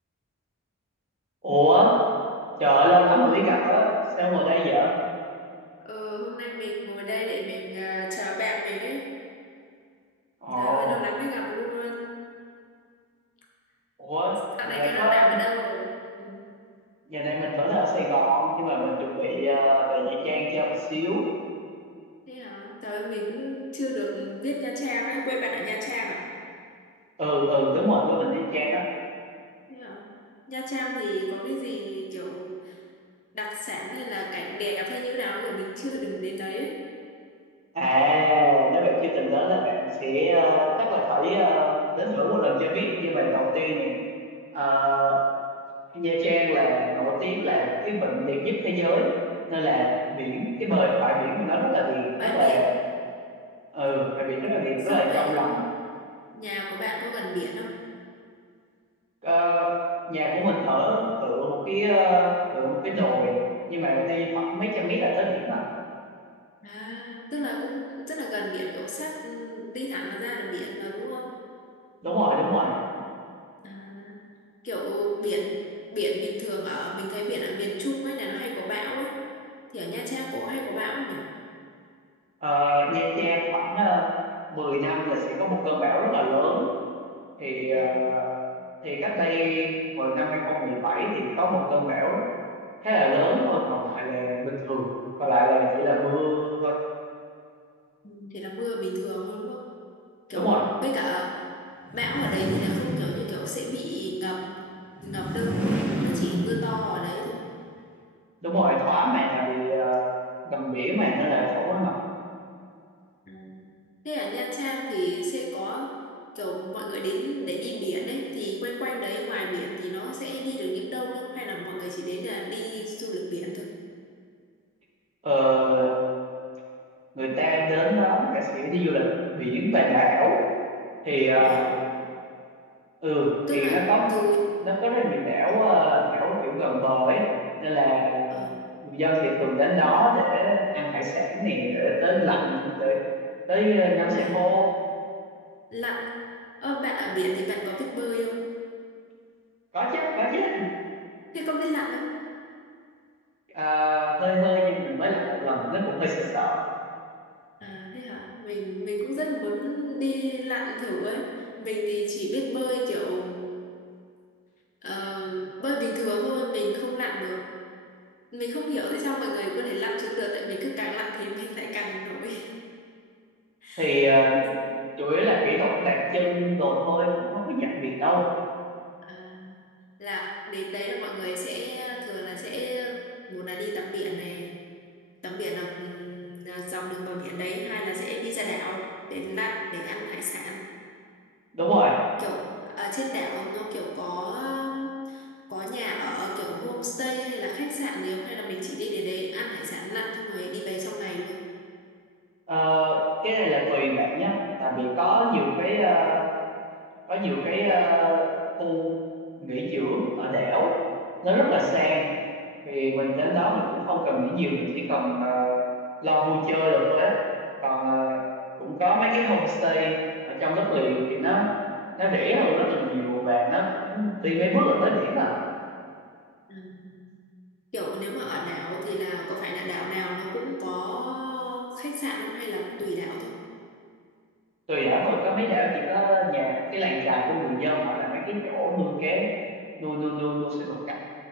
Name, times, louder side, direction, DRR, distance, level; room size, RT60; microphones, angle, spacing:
voice 1, 1.4-2.0 2.6-3.9 4.2-4.9 10.4-11.0 14.0-14.4 14.7-15.3 17.1-21.3 27.2-28.8 37.7-44.0 44.5-45.2 45.9-49.1 49.5-52.6 53.7-55.6 59.2-59.7 60.1-63.3 63.7-65.6 72.0-72.7 82.4-84.0 84.5-86.6 87.4-88.3 88.8-92.2 92.8-94.9 95.2-96.7 100.3-100.6 108.4-110.0 110.4-111.9 125.2-125.9 127.1-129.0 129.3-130.4 131.0-131.7 133.0-134.1 134.6-137.2 137.6-138.5 138.8-143.0 143.5-144.7 149.7-150.6 153.5-156.6 173.8-174.3 175.0-178.2 191.5-192.0 202.5-204.3 204.6-206.2 207.1-208.3 208.6-208.9 209.4-210.7 211.2-212.1 212.7-215.6 216.0-217.1 217.6-218.2 218.6-220.0 220.2-221.5 222.0-225.3 234.7-239.3 239.8-240.9, equal, 30° right, -2 dB, 0.9 m, -23 dB
voice 2, 3.3-3.6 5.8-9.0 10.6-12.1 14.6-16.4 22.3-26.2 29.7-30.0 30.5-32.8 33.3-36.7 52.2-52.7 54.9-55.4 56.3-57.7 66.6-71.3 73.6-74.2 74.6-75.6 75.9-79.2 79.7-81.3 87.7-88.1 98.0-99.6 100.3-101.3 101.9-104.6 105.0-107.4 113.3-113.6 114.0-115.9 116.3-123.7 131.4-131.8 133.5-133.8 134.1-134.5 138.3-138.6 144.1-144.6 145.7-146.0 146.6-148.4 151.3-152.1 157.6-163.4 164.8-167.4 168.3-172.5 173.6-174.0 174.3-174.7 179.1-179.6 180.0-182.9 183.3-184.6 185.2-188.8 189.1-190.6 192.2-192.4 192.8-201.4 226.5-226.9 227.7-233.3, equal, 35° left, -1 dB, 0.7 m, -31 dB
sound 1, 101.9-103.6 105.0-107.2, equal, 5° right, 0.5 m, -29 dB
8.4 x 3.9 x 4.5 m, 2.1 s
head